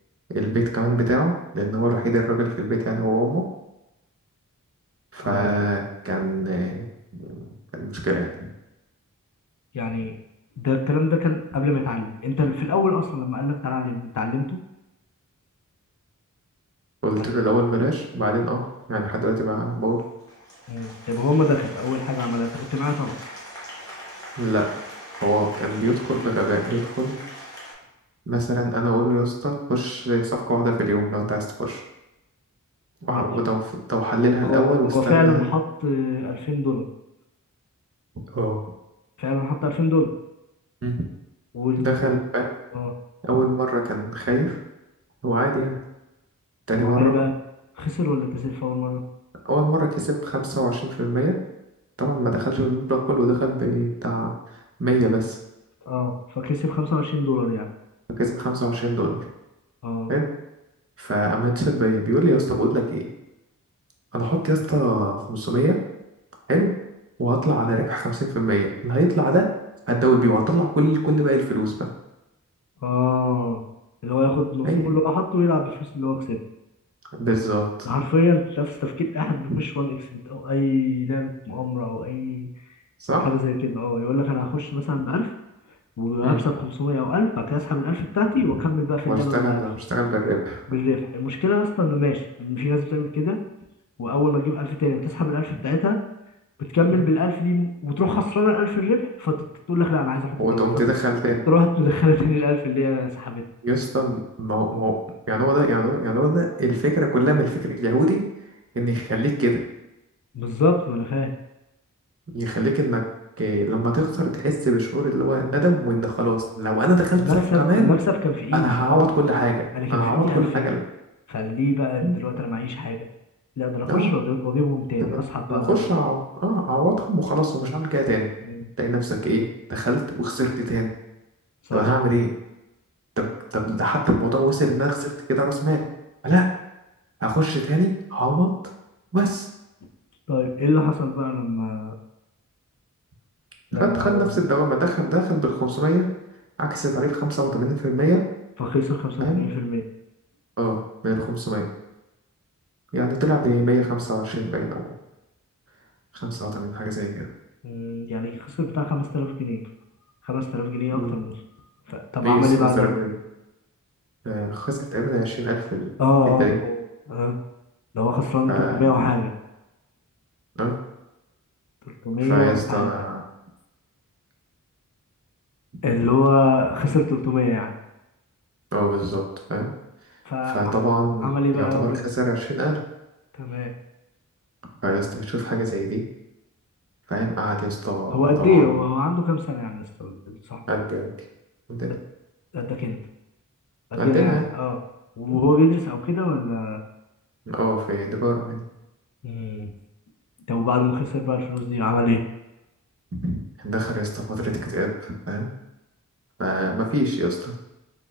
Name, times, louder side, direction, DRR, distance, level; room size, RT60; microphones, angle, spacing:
voice 1, 0.3-3.4 5.1-6.9 7.2-7.4 7.7-8.5 17.0-18.6 18.9-20.0 24.4-24.7 25.2-27.2 28.3-31.8 33.0-35.5 38.3-38.6 40.8-41.1 41.8-42.5 43.2-44.6 45.2-45.8 46.7-47.1 49.4-51.3 52.0-54.3 54.8-55.4 58.2-59.2 60.1-60.3 61.0-63.1 64.1-65.8 66.5-66.7 67.2-69.5 69.9-71.9 74.6-75.0 77.2-77.7 79.5-79.6 83.0-83.3 86.2-86.4 89.0-90.6 96.9-97.0 100.4-101.4 103.6-105.0 105.3-108.3 108.7-109.6 112.3-113.0 113.4-117.9 118.5-120.8 122.0-122.2 123.9-124.1 125.1-128.3 128.8-130.9 131.7-132.3 133.2-135.9 136.2-136.5 137.2-138.5 139.1-139.5 143.8-146.1 146.6-148.2 149.2-149.4 150.6-151.7 152.9-154.8 156.1-157.3 160.9-161.2 162.2-163.1 164.2-165.9 166.4-166.5 168.5-168.8 170.6-170.8 172.3-173.2 178.7-179.2 179.5-179.7 180.5-182.8 184.8-186.0 187.1-188.7 190.7-191.1 191.7-192.0 194.0-194.5 195.3-195.4 197.5-198.6 203.2-205.5 206.4-207.5, right 1 dB, 45° right, 1 dB, 0.7 m, -23 dB
voice 2, 9.7-10.1 10.6-14.6 17.2-17.4 20.7-23.2 33.1-33.2 34.4-36.9 39.2-40.1 41.5-42.1 42.7-42.9 46.8-47.3 47.8-49.0 55.9-57.7 59.8-60.1 72.8-73.6 74.0-76.4 77.9-82.5 83.2-85.3 86.0-89.6 90.7-93.4 94.0-96.0 96.6-100.6 101.5-103.4 110.3-111.3 117.2-119.1 119.7-120.7 121.3-123.1 123.6-125.9 128.4-128.7 131.7-131.8 140.3-141.9 143.7-144.3 148.6-149.9 157.6-159.6 160.2-161.4 161.9-162.9 166.0-167.4 167.9-169.3 172.0-173.1 175.8-177.7 180.3-180.7 181.2-182.1 183.4-183.7 188.1-190.8 192.5-193.0 193.9-194.8 195.2-196.8 199.2-199.7 200.5-202.2, left 3 dB, 60° left, 6 dB, 0.4 m, -23 dB
Applause, 18.6-27.7, equal, 10° left, 1.2 m, -41 dB
4.2 x 3.4 x 2.3 m, 0.91 s
wide cardioid pair, 45°, 33 cm